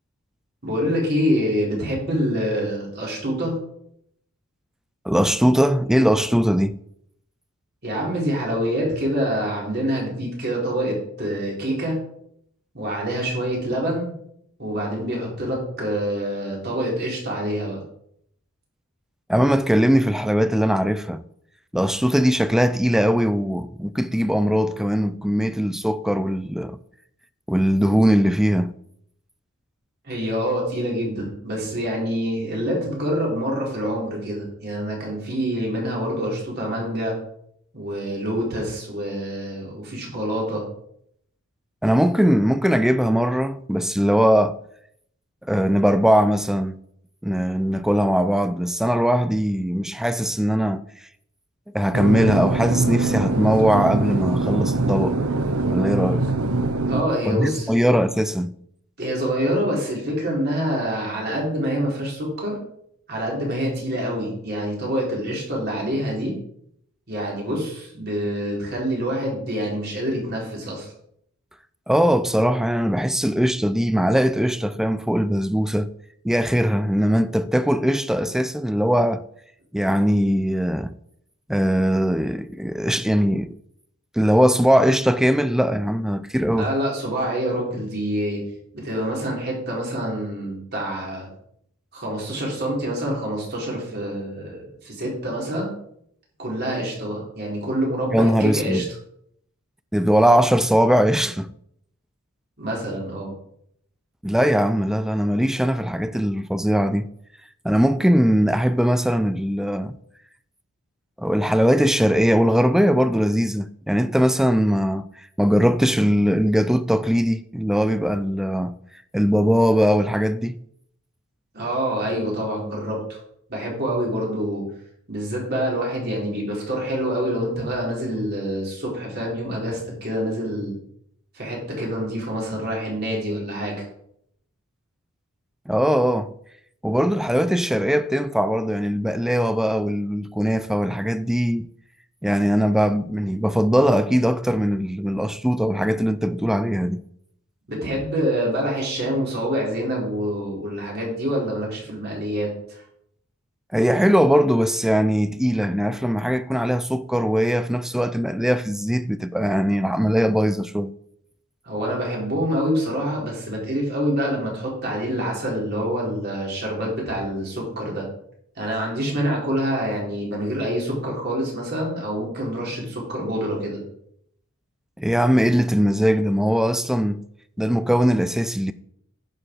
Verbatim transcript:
بقول لك ايه، بتحب ال- القشطوطه؟ القشطوطة، ايه القشطوطة دي؟ يا عم دي حلويات كده عاملينها جديد كده، طبقه آه، كيكه وعليها شويه لبن، وبعدين بيحط لك آه، طبقه قشطه عليها بقى. يا عم ما تكلمني في الحلويات اللي انا عارفها. القشطوطة دي شكلها تقيلة قوي وممكن تجيب امراض كمان من كمية السكر وال... والدهون اللي فيها. هي اه تقيله جدا، بس يعني اللي تتجرب مره في العمر كده. يعني انا كان في منها برضو قشطوطه مانجا ولوتس و... وفي شوكولاته. انا ممكن ممكن اجيبها مرة، بس اللي هو آه، نبقى اربعة مثلا، ن- ناكلها مع بعض. بس انا لوحدي مش حاسس ان انا هكملها، او حاسس نفسي هتموع قبل ما اخلص الطبق. ولا ايه رأيك؟ اه هي ولا هي بص، صغيرة اساسا؟ هي صغيرة بس الفكرة انها على قد ما هي ما فيهاش سكر، على قد ما هي تقيلة قوي. يعني طبقة القشطة اللي عليها دي، يعني بص بتخلي الواحد يعني مش قادر يتنفس اصلا. اه بصراحة يعني انا بحس القشطة دي معلقة قشطة، فاهم، فوق البسبوسة دي اخرها. انما انت بتاكل قشطة اساسا، اللي هو يعني آه إيش- يعني اللي هو صباع قشطة كامل. لا يا عم كتير لا قوي. لا، صباع ايه يا راجل؟ دي بتبقى مثلا حتة مثلا بتاع خمستاشر سنتي، مثلا خمستاشر في في ستة مثلا، كلها قشطة بقى. يعني كل يا مربع نهار الكيكة اسود، قشطة دي ولا عشر صوابع قشطة؟ مثلا. اه لا يا عم، لا لا، انا ماليش انا في الحاجات الفظيعة دي. انا ممكن احب مثلا ال- الحلويات الشرقية والغربية برضو لذيذة. يعني انت مثلا ما ما جربتش ال- الجاتو التقليدي اللي هو بيبقى ال- البابا بقى والحاجات دي؟ اه ايوه طبعا جربته، بحبه قوي برضو. بالذات بقى الواحد يعني بيبقى فطار حلو قوي لو انت بقى نازل الصبح، فاهم، يوم اجازتك كده نازل في حتة كده نضيفة، مثلا رايح النادي ولا حاجة. اه اه. وبرضه الحلويات الشرقية بتنفع برضه، يعني البقلاوة بقى والكنافة والحاجات دي. يعني أنا ب... يعني بفضلها أكيد أكتر من ال... من القشطوطة والحاجات اللي أنت بتقول عليها دي. بتحب بلح الشام وصوابع زينب و- والحاجات دي، ولا مالكش في المقليات؟ هي حلوة برضه، بس يعني تقيلة. يعني عارف لما حاجة يكون عليها سكر وهي في نفس الوقت مقلية في الزيت، بتبقى يعني العملية بايظة شوية. هو انا بحبهم قوي بصراحة، بس بتقرف قوي بقى لما تحط عليه العسل اللي هو الشربات بتاع السكر ده. انا ما عنديش مانع اكلها يعني من غير اي سكر خالص، مثلا او ممكن رشة سكر بودرة كده. إيه يا عم قلة المزاج ده؟ ما هو أصلا ده المكون الأساسي اللي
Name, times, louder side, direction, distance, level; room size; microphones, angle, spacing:
voice 1, 0.6-3.6 7.8-12.0 12.7-14.1 14.6-17.8 30.0-37.2 37.7-40.6 56.9-57.8 59.0-62.6 63.1-66.3 67.1-70.9 86.5-88.4 88.7-91.3 91.9-95.7 96.4-98.8 102.6-103.3 121.5-123.2 123.5-124.6 125.1-130.7 131.3-133.8 147.7-152.8 161.6-168.1 168.6-173.8, equal, 45° right, 3.8 m, -26 dB
voice 2, 5.1-6.8 19.3-21.2 21.7-26.8 27.5-28.7 41.8-44.6 45.4-46.8 47.2-50.8 51.7-55.2 55.7-56.3 57.3-58.5 71.9-75.9 76.2-79.2 79.7-81.0 81.5-83.5 84.2-86.7 98.1-98.9 99.9-101.5 104.2-107.1 107.6-109.9 111.2-115.1 115.4-118.7 119.1-120.6 135.7-136.3 136.8-141.7 142.2-147.0 153.7-160.9 175.0-177.2 177.6-178.7, equal, ahead, 0.3 m, -20 dB
sound 1, 51.9-57.0, right 2 dB, 85° right, 0.9 m, -23 dB
10.5 x 7.6 x 4.5 m
head